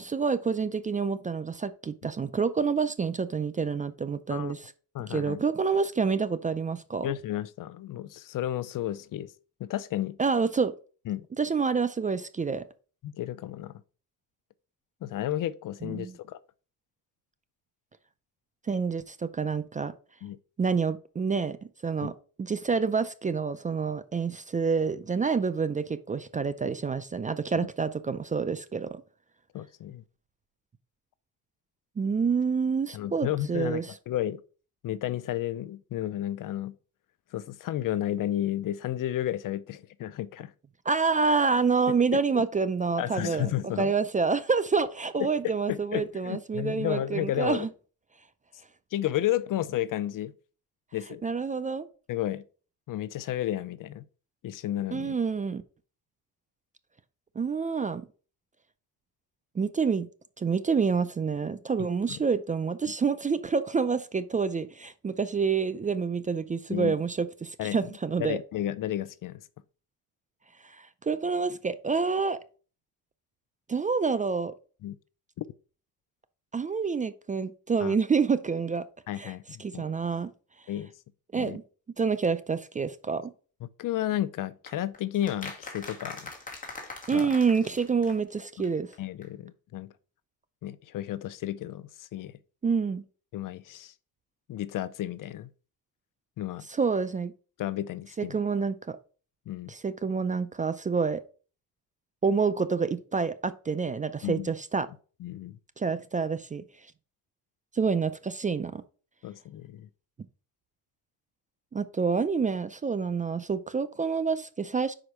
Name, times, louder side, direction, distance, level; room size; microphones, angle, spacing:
voice 1, 0.0-4.7 5.1-7.1 10.2-10.7 11.4-12.6 15.8-16.2 18.7-19.9 20.6-21.6 21.8-22.1 22.4-29.0 32.0-34.0 40.9-43.5 43.8-47.7 51.2-51.9 54.9-55.6 57.4-58.0 59.6-60.1 60.4-68.4 70.6-72.4 73.7-74.5 76.5-78.8 79.2-79.3 79.6-80.3 81.3-81.6 82.0-83.3 87.1-88.9 92.6-93.0 96.7-97.3 98.2-99.0 99.7-101.2 102.2-104.9 105.8-106.6 107.7-108.8 111.7-114.9, right 5 dB, 20° right, 0.4 m, -28 dB
voice 2, 4.9-5.4 7.0-9.3 9.6-10.2 11.1-11.3 13.0-13.7 15.0-16.4 20.2-20.4 22.0-22.1 29.5-30.0 32.9-34.4 34.8-36.7 37.3-40.5 42.1-42.4 43.0-43.9 45.2-47.7 48.9-50.3 50.9-51.2 52.1-52.4 52.9-54.0 54.4-55.1 61.8-62.2 62.9-63.0 66.7-66.9 67.6-67.9 68.2-69.4 74.8-75.0 75.4-75.5 77.8-77.9 79.1-79.9 80.7-80.9 81.4-81.6 83.8-86.3 87.1-87.3 89.0-89.9 90.6-92.3 93.3-93.9 94.5-95.5 96.4-96.7 97.6-98.4 99.5-99.7 104.2-104.5 105.2-105.6 109.2-109.9, left 13 dB, 60° left, 0.6 m, -32 dB
sound 1, 84.7-88.4 88.6-88.7 88.9-89.0 89.2-89.3, left 3 dB, 20° left, 2.1 m, -42 dB
5.2 x 5.0 x 6.0 m
cardioid pair, 125°, 37 cm